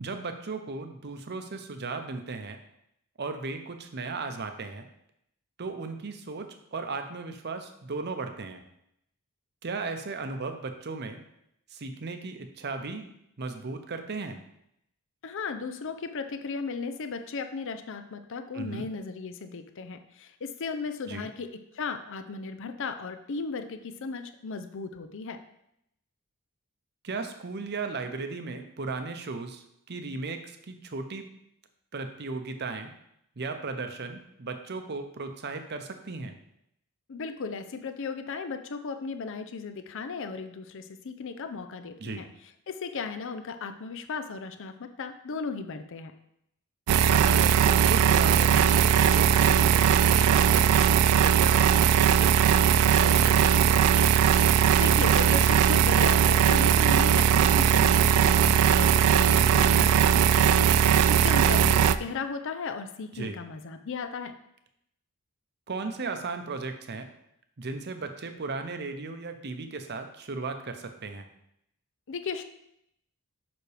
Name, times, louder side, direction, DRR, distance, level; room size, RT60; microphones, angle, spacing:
voice 1, 0.0-2.6 3.2-4.9 5.6-8.6 9.6-11.2 11.7-13.1 13.4-14.4 18.5-18.9 21.1-21.3 27.0-31.2 31.9-32.9 33.4-36.3 42.0-42.2 47.1-50.8 51.2-52.6 52.9-53.8 59.4-59.8 63.1-63.4 65.7-67.1 67.6-71.3, right 3 dB, 50° right, 7 dB, 0.7 m, -36 dB
voice 2, 15.2-25.4 37.1-42.3 42.7-46.1 54.7-64.3 72.1-72.4, left 4 dB, 60° left, 8 dB, 0.6 m, -36 dB
sound 1, 46.9-62.0, right 8 dB, 85° right, 0.3 m, -20 dB
6.9 x 5.8 x 3.4 m, 0.78 s
head